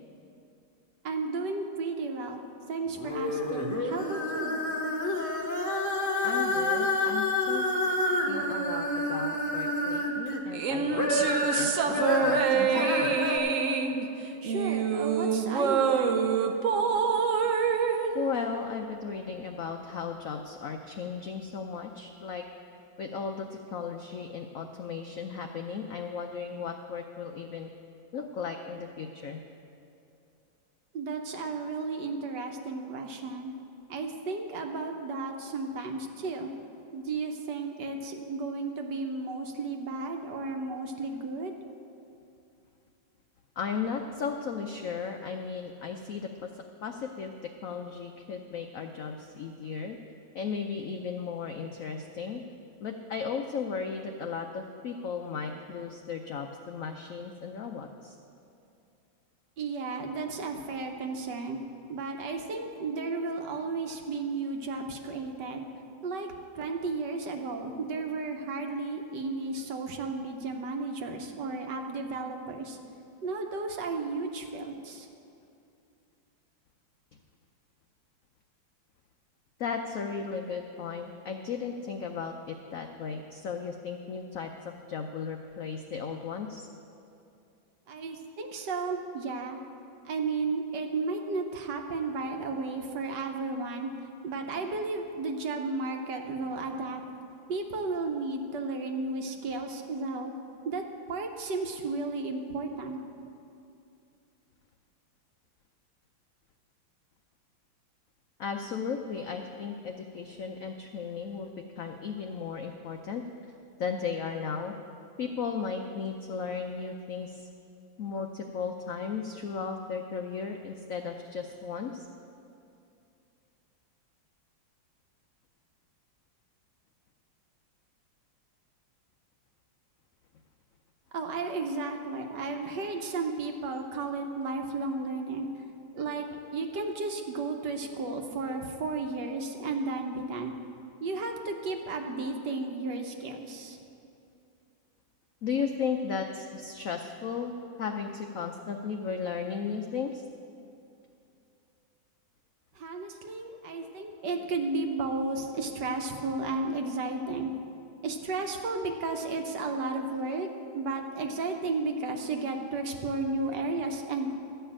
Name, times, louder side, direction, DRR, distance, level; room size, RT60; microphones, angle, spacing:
voice 1, 1.0-2.4 2.7-4.6 14.4-16.3 30.9-33.5 33.9-36.5 36.9-41.5 59.6-61.6 61.9-65.7 66.0-72.8 73.2-75.1 87.9-89.6 90.0-93.9 94.2-97.0 97.5-100.3 100.6-103.0 131.1-135.5 135.9-140.5 141.0-143.8 152.8-157.5 158.0-160.5 160.7-164.4, right 3 dB, 65° right, 4 dB, 1.5 m, -33 dB
sound 1, 2.9-10.4 10.8-13.4, left 1 dB, 15° left, 0.7 m, -28 dB
voice 2, 6.2-7.7 8.3-13.2 18.1-22.4 23.0-27.7 28.1-29.4 43.6-50.0 50.3-52.4 52.8-58.2 79.6-86.7 108.4-113.2 113.8-114.7 115.2-117.5 118.0-122.1 145.4-147.5 147.8-150.2, left 6 dB, 85° left, 4 dB, 0.7 m, -35 dB
sound 2, 10.5-19.1, right 6 dB, 80° right, 0.7 m, -27 dB
13.5 x 5.7 x 8.7 m, 2.6 s
omnidirectional pair, 2.2 m